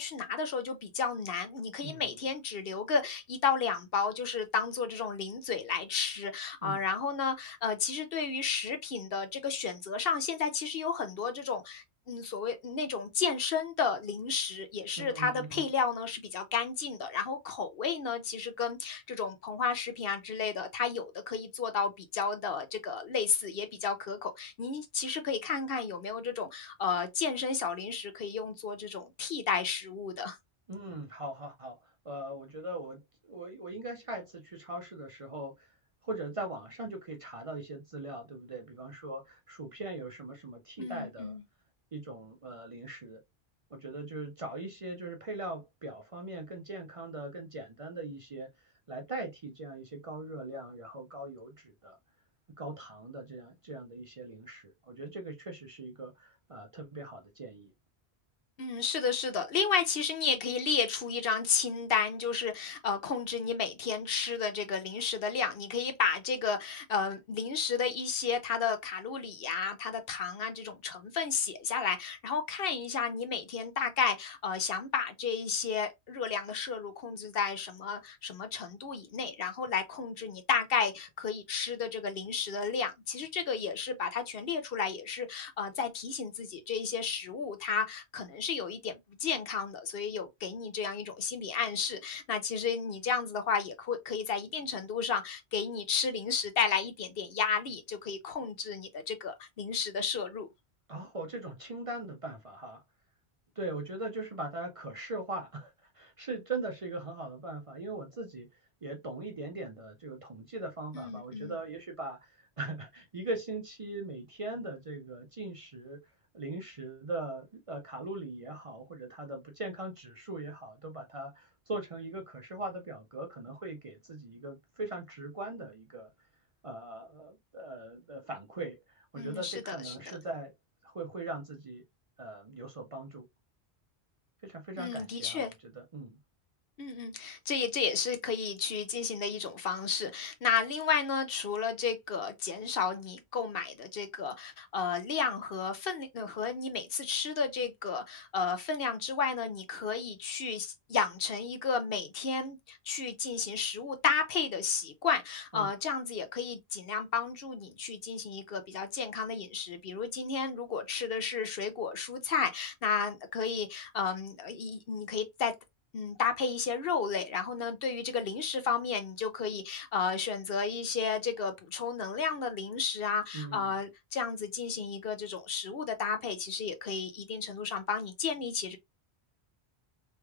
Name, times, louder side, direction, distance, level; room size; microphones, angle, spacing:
voice 1, 0.0-30.4 40.8-41.4 58.6-88.9 89.2-100.5 110.9-111.5 129.2-129.9 134.8-135.5 136.8-165.5 165.9-178.8, left 6 dB, 65° left, 0.8 m, -32 dB
voice 2, 1.8-2.2 6.6-6.8 15.0-15.6 30.7-35.7 36.0-41.4 41.9-43.2 43.7-52.0 52.6-57.7 100.9-102.8 103.6-108.5 108.8-116.0 116.3-126.1 126.6-130.5 130.8-131.8 132.2-133.3 134.4-136.2 155.5-155.7 173.3-173.7, right 2 dB, 40° right, 0.6 m, -40 dB
3.2 x 3.1 x 2.3 m
omnidirectional pair, 1.1 m